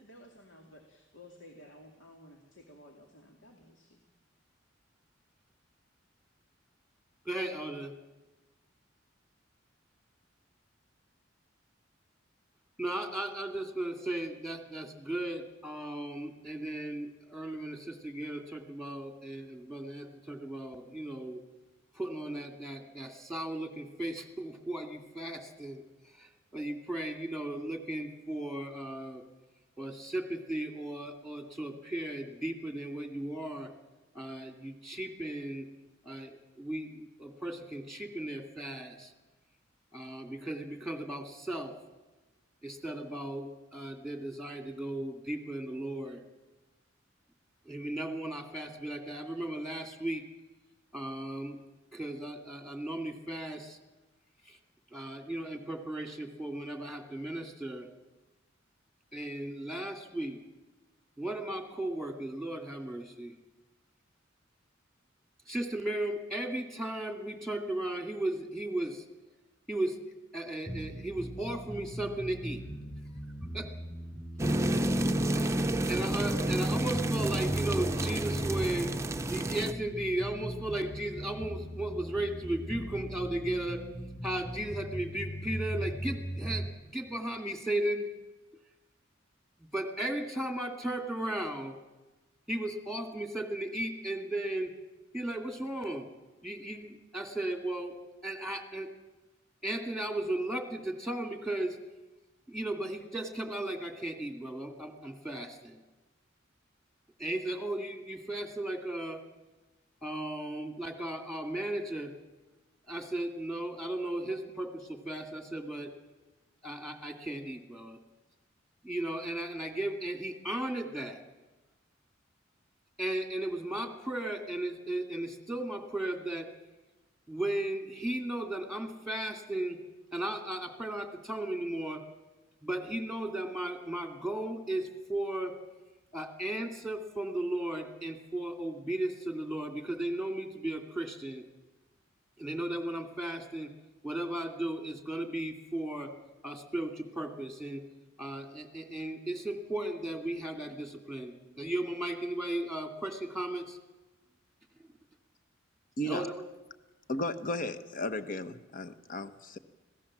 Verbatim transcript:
There was something else, but we'll say that. I don't, I don't want to take up all your time. God bless you. Go ahead, Elder. No, I, I, I'm just going to say that that's good. Um, and then earlier when the sister Gail talked about, and Brother Anthony talked about, you know, putting on that that, that sour-looking face while you fasting, while you pray, you know, looking for uh, or sympathy or, or to appear deeper than what you are. Uh, you cheapen, uh, we a person can cheapen their fast uh, because it becomes about self, instead about uh, their desire to go deeper in the Lord. And we never want our fast to be like that. I remember last week, because um, I, I, I normally fast, uh, you know, in preparation for whenever I have to minister. And last week, one of my co-workers, Lord have mercy, Sister Miriam, every time we turned around, he was, he was, he was, Uh, uh, uh, he was offering me something to eat. and, I, and I almost felt like, you know, Jesus where, yes indeed, I almost felt like Jesus, I almost was ready to rebuke him out together, how Jesus had to rebuke Peter, like, get, get behind me, Satan. But every time I turned around, he was offering me something to eat, and then he's like, what's wrong? You, you, I said, well, and I, and Anthony, I was reluctant to tell him because, you know, but he just kept out like, I can't eat, brother. I'm, I'm fasting. And he said, oh, you, you fasting like a, um, like our, our manager. I said, no, I don't know his purpose for fast. I said, but I, I, I can't eat, brother. You know, and I, and I gave, and he honored that. And, and it was my prayer, and it, it, and it's still my prayer that when he knows that I'm fasting, and I, I, I pray I don't have to tell him anymore, but he knows that my, my goal is for an answer from the Lord and for obedience to the Lord, because they know me to be a Christian. And they know that when I'm fasting, whatever I do is going to be for a spiritual purpose. And, uh, and, and it's important that we have that discipline. Now, you have my mic. Anybody, uh, question, comments? Yeah. Oh, go, go ahead, Elder Galen. I, I'll say.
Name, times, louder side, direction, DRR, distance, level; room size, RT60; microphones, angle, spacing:
voice 1, 0.0-4.0, left 1 dB, 80° left, 2 dB, 2.5 m, -54 dB
voice 2, 7.3-7.9 12.8-21.4 21.9-25.8 26.2-29.2 29.8-33.7 34.1-35.7 36.0-39.1 39.9-41.7 42.6-46.2 47.7-50.2 50.9-51.6 51.9-53.8 54.5-54.6 54.9-57.9 59.1-60.4 61.2-63.3 65.5-69.0 69.7-70.0 70.3-72.6 73.5-73.7 75.9-78.9 79.3-83.8 84.2-88.1 89.6-91.8 92.5-94.7 95.1-96.1 96.4-97.9 98.2-98.9 99.6-101.8 102.5-105.8 107.2-109.2 110.0-112.1 112.9-115.9 116.6-118.0 118.8-121.2 123.0-126.5 127.3-129.8 130.1-132.0 132.6-135.5 136.1-141.4 142.4-143.7 144.0-146.1 146.4-147.8 148.2-153.8 156.1-156.3, right 1 dB, ahead, 5 dB, 2.5 m, -36 dB
sound 1, 70.7-86.7, right 1 dB, 20° left, 6.7 m, -39 dB
Ben Shewmaker - Light Rain Outside Apartment, 74.4-79.7, right 1 dB, 15° right, 0.7 m, -30 dB
voice 3, 157.1-159.6, left 1 dB, 45° left, 10 dB, 1.1 m, -35 dB
26.0 x 17.5 x 7.5 m, 1.1 s
head